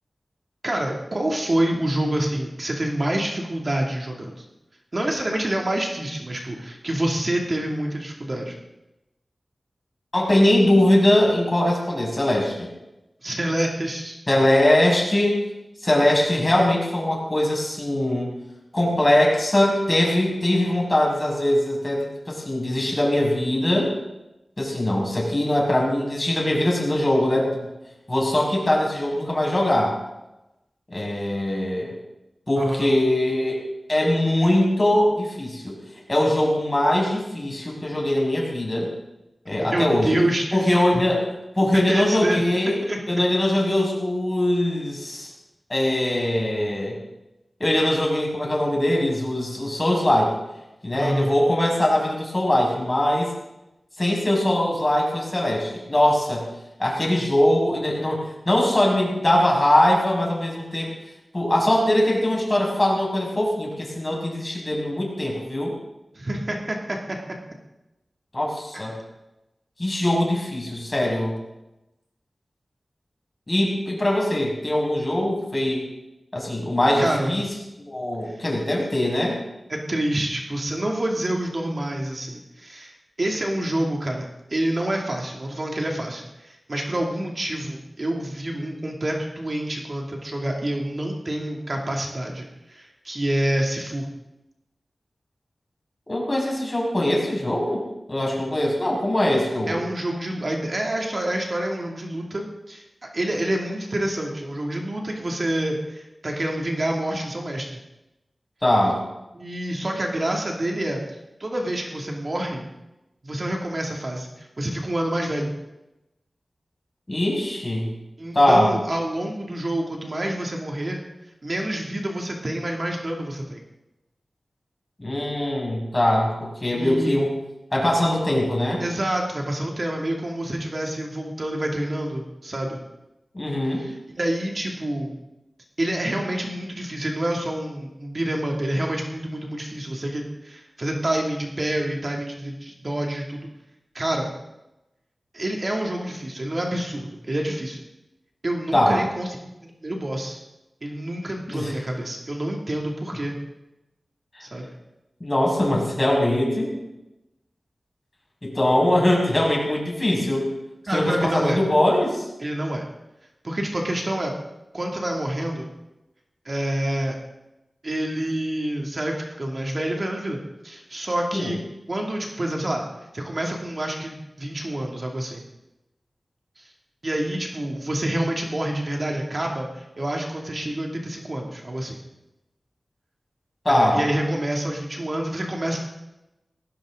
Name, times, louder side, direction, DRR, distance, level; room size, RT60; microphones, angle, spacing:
voice 1, 0.6-4.4 4.9-8.6 13.2-14.2 32.6-32.9 39.7-40.8 41.7-42.4 42.9-43.0 50.9-51.3 66.1-67.2 68.7-69.0 77.0-77.3 78.2-78.4 79.7-94.1 99.7-107.8 109.3-112.7 113.2-115.5 118.2-121.0 121.4-123.6 126.7-127.1 128.8-132.8 133.7-135.2 135.8-143.5 143.9-144.3 145.3-147.8 148.4-149.4 149.6-150.4 150.8-153.4 154.4-154.7 160.9-161.6 162.4-162.8 163.4-164.3 164.7-165.7 166.4-167.2 167.8-170.4 170.6-171.6 171.9-172.8 173.1-175.4 176.6-176.7 177.0-182.0 183.7-185.8, right 1 dB, 45° right, 0 dB, 2.6 m, -27 dB
voice 2, 10.1-12.7 14.3-15.4 15.8-18.3 18.7-23.9 24.6-27.7 28.1-29.9 30.9-32.0 32.5-33.6 33.9-35.8 36.1-38.9 39.4-40.2 40.5-41.2 41.5-42.8 43.1-45.3 45.7-47.0 47.6-50.3 50.8-53.3 54.0-56.4 56.8-60.9 61.3-65.7 68.3-68.9 69.8-71.4 73.5-75.9 76.3-77.5 77.9-79.4 96.1-97.8 98.1-99.8 108.6-109.0 117.1-117.9 118.3-118.7 125.0-127.3 127.7-128.8 133.3-133.9 148.7-149.0 151.5-151.7 154.3-154.4 155.2-156.8 158.4-160.5 160.9-162.3 171.3-171.6 183.6-184.0, left 1 dB, 30° left, -2 dB, 6.0 m, -21 dB
19.0 x 17.0 x 3.9 m, 0.94 s
wide cardioid pair, 80°, 0 cm